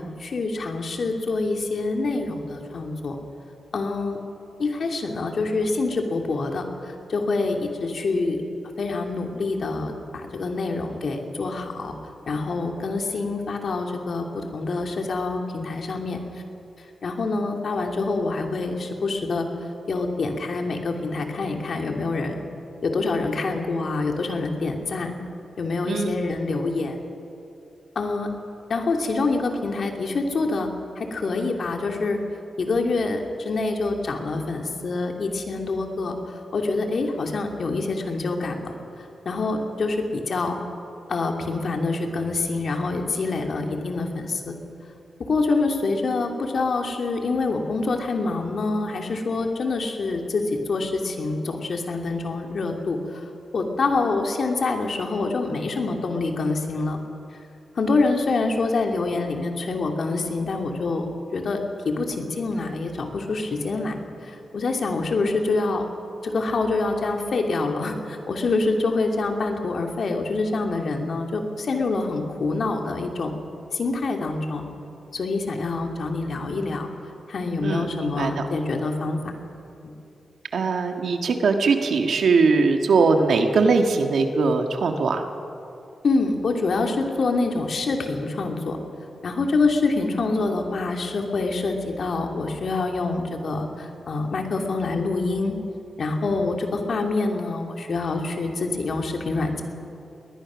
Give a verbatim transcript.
去尝试做一些内容的创作。嗯，一开始呢，就是兴致勃勃的，就会一直去非常努力的把这个内容给做好，然后更新发到这个不同的社交平台上面。然后呢，发完之后，我还会时不时的又点开每个平台看一看有没有人，有多少人看过啊，有多少人点赞，有没有一些人留言。嗯，然后其中一个平台的确做的还可以吧，就是一个月之内就涨了粉丝一千多个，我觉得诶好像有一些成就感了。然后就是比较呃频繁的去更新，然后也积累了一定的粉丝。不过就是随着不知道是因为我工作太忙呢，还是说真的是自己做事情总是三分钟热度，我到现在的时候我就没什么动力更新了。很多人虽然说在留言里面催我更新，但我就觉得提不起劲来，也找不出时间来。我在想我是不是就要这个号就要这样废掉了，我是不是就会这样半途而废，我就是这样的人呢，就陷入了很苦恼的一种心态当中。所以想要找你聊一聊，看有没有什么解决的方法。呃，你这个具体是做哪一个类型的一个创作啊？嗯，我主要是做那种视频创作，然后这个视频创作的话是会涉及到我需要用这个呃麦克风来录音，然后这个画面呢，我需要去自己用视频软件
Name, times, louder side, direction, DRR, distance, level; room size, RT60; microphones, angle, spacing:
voice 1, 0.0-3.2 3.7-4.2 4.6-8.4 8.8-11.9 12.3-16.2 17.0-19.5 19.9-22.4 22.8-25.2 25.6-27.0 27.9-28.3 28.7-30.7 31.0-32.2 32.6-36.2 36.5-38.7 39.2-40.6 41.1-44.5 45.2-53.0 53.5-57.0 57.7-61.1 61.3-64.0 64.5-65.8 66.2-73.3 73.7-74.7 75.1-76.9 77.3-79.2 79.8-79.9 86.0-88.8 89.2-95.5 96.0-99.6, left 3 dB, 65° left, 3 dB, 2.7 m, -26 dB
voice 2, 77.6-78.4 80.5-85.2, right 4 dB, 75° right, 5 dB, 1.7 m, -21 dB
21.5 x 19.5 x 6.3 m, 2.8 s
cardioid pair, 65°, 0 cm